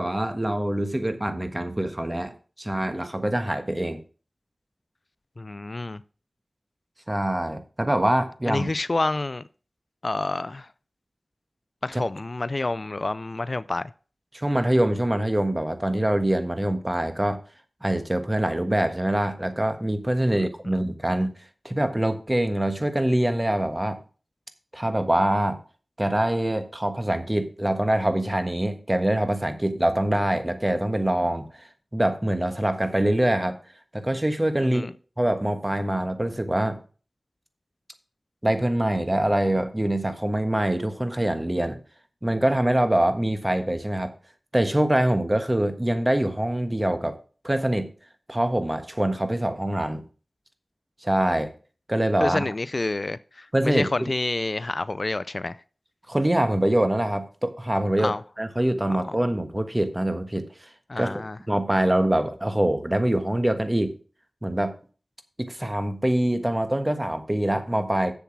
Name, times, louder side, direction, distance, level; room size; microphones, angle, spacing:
voice 1, 0.0-4.0 7.1-8.7 11.9-12.0 14.3-17.4 17.8-21.3 21.6-24.0 24.7-25.6 26.0-31.7 31.9-33.6 33.9-34.9 35.2-36.8 38.4-41.8 42.2-44.1 44.5-47.2 47.4-47.9 48.3-50.0 51.0-51.5 51.9-52.5 53.5-54.1 56.1-60.7 61.0-63.9 64.4-64.7 65.4-68.1, right 1 dB, 20° right, 1.4 m, -24 dB
voice 2, 5.4-6.0 8.5-9.4 10.0-10.7 11.8-13.9 20.7-20.8 34.6-34.9 52.2-55.6 58.0-58.2 60.9-61.4, left 2 dB, 55° left, 0.3 m, -28 dB
7.3 x 7.0 x 6.0 m
wide cardioid pair, 40°, 0 cm